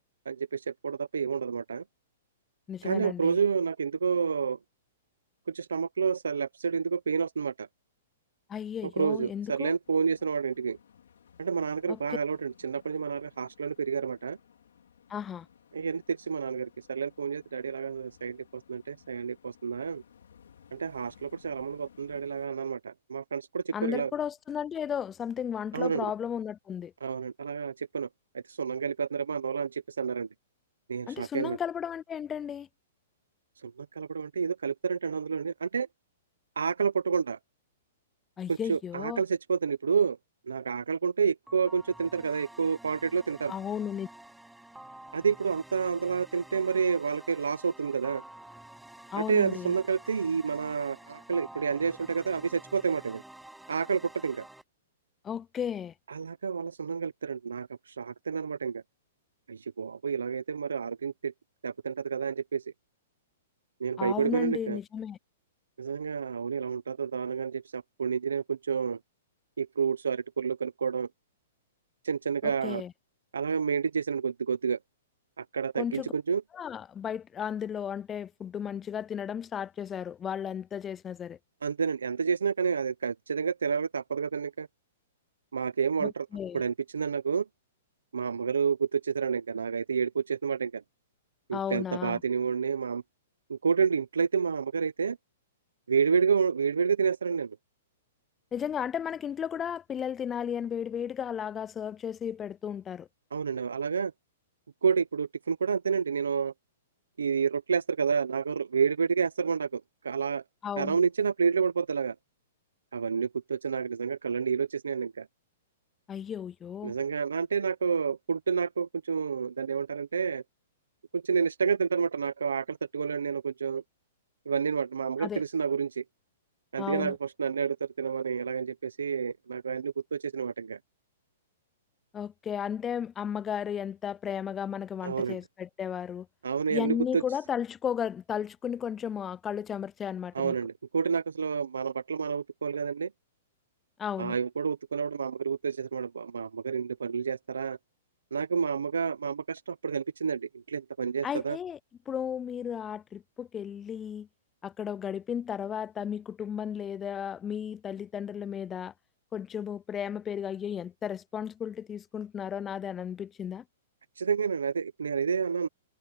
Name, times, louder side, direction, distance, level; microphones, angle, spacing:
voice 1, 0.3-1.8 2.8-4.6 5.5-7.7 8.9-10.8 11.4-14.4 15.7-20.0 20.7-24.1 25.7-26.1 27.0-28.1 28.3-30.3 30.9-31.6 33.6-35.9 36.6-37.4 38.5-40.2 40.5-43.5 45.1-48.2 49.2-53.2 53.7-54.5 56.1-58.8 59.5-61.3 61.6-62.7 63.8-64.8 65.8-69.0 69.6-71.1 72.0-72.8 73.3-74.8 75.4-76.4 81.6-84.7 85.5-86.3 86.5-87.5 88.1-90.8 91.5-93.0 93.5-95.2 95.9-97.6 103.3-104.1 104.8-106.5 107.2-110.4 110.8-112.1 112.9-115.3 116.8-120.4 121.1-123.8 124.5-126.0 126.7-130.8 135.0-135.4 136.4-137.2 140.3-143.1 144.2-147.8 148.3-151.6 164.2-165.7, right 6 dB, 90° right, 0.8 m, -29 dB
voice 2, 2.7-3.4 8.5-9.7 11.9-12.2 15.1-15.5 23.7-26.9 31.1-32.7 38.4-39.2 43.5-44.1 49.1-49.7 55.2-55.9 64.0-65.2 72.4-72.9 75.8-76.1 76.5-81.4 86.0-86.6 91.5-92.2 98.5-103.1 110.6-111.0 116.1-117.0 125.2-125.4 126.8-127.1 132.1-136.3 136.7-140.6 144.0-144.4 151.2-151.8 152.1-154.3 154.6-158.9 159.3-163.6, left 8 dB, 20° left, 0.4 m, -34 dB
sound 1, 9.8-22.5, left 8 dB, 80° left, 4.1 m, -59 dB
sound 2, 41.5-54.6, right 1 dB, 5° right, 6.3 m, -50 dB
hypercardioid pair, 130°, 0 cm